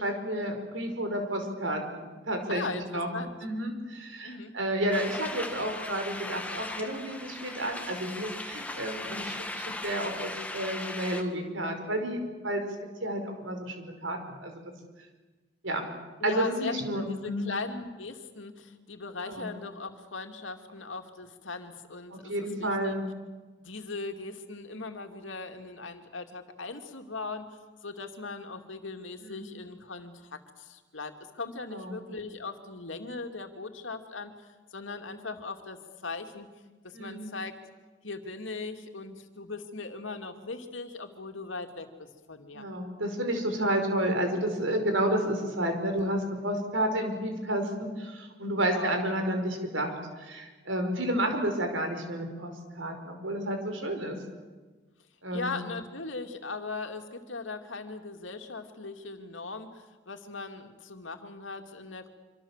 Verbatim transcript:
schreibt mir Briefe oder Postkarten Ah, tatsächlich noch. interessant. Mhm. Mhm. Äh, ja, ich habe jetzt auch grade gedacht auf Halloween, es steht an, also lustig, ähm, und ich schicke der auch oft, äh, so 'ne Halloween-Karte, weil die weil es gibt hier halt auch immer so schöne Karten. Also das ja, also Ja, das ist sehr nicht schön. nur Diese mhm. kleinen Gesten, die bereichern Mhm. doch auch Freundschaften auf Distanz. Und Auf es jeden ist wichtig, Fall. diese Gesten immer mal wieder in den Ein Alltag einzubauen, sodass man auch regelmäßig Mhm. in Kontakt bleibt. Es kommt ja nicht Genau. wirklich auf die Länge der Botschaft an, sondern einfach auf das Zeichen, dass man Mhm. zeigt: „Hier bin ich und du bist mir immer noch wichtig, obwohl du weit weg bist von mir.“ Genau, das finde ich total toll. Also das äh, genau das ist es halt, ne? Du hast 'ne Postkarte im Briefkasten und du weißt, der andere hat an dich gedacht. Ähm, viele machen das ja gar nicht mehr mit Postkarten, obwohl es halt so schön ist. Ja, Ähm natürlich, aber es gibt ja da keine gesellschaftliche Norm, was man zu machen hat in der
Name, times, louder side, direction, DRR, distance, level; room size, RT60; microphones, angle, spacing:
voice 1, 0.0-3.1 3.4-12.7 13.0-14.6 15.6-15.8 16.2-17.5 19.2-19.5 22.1-23.1 29.2-29.5 31.7-32.0 36.9-37.3 42.5-49.9 50.2-54.2 55.2-55.6, right 1 dB, 90° right, 5 dB, 5.2 m, -31 dB
voice 2, 2.5-3.4 4.2-4.6 16.2-23.0 23.6-36.5 36.8-37.5 38.0-42.7 48.6-49.0 55.3-62.1, left 3 dB, 90° left, 6 dB, 2.6 m, -39 dB
sound 1, 4.9-11.2, left 2 dB, 5° left, 1.7 m, -38 dB
26.0 x 25.5 x 7.4 m, 1.3 s
head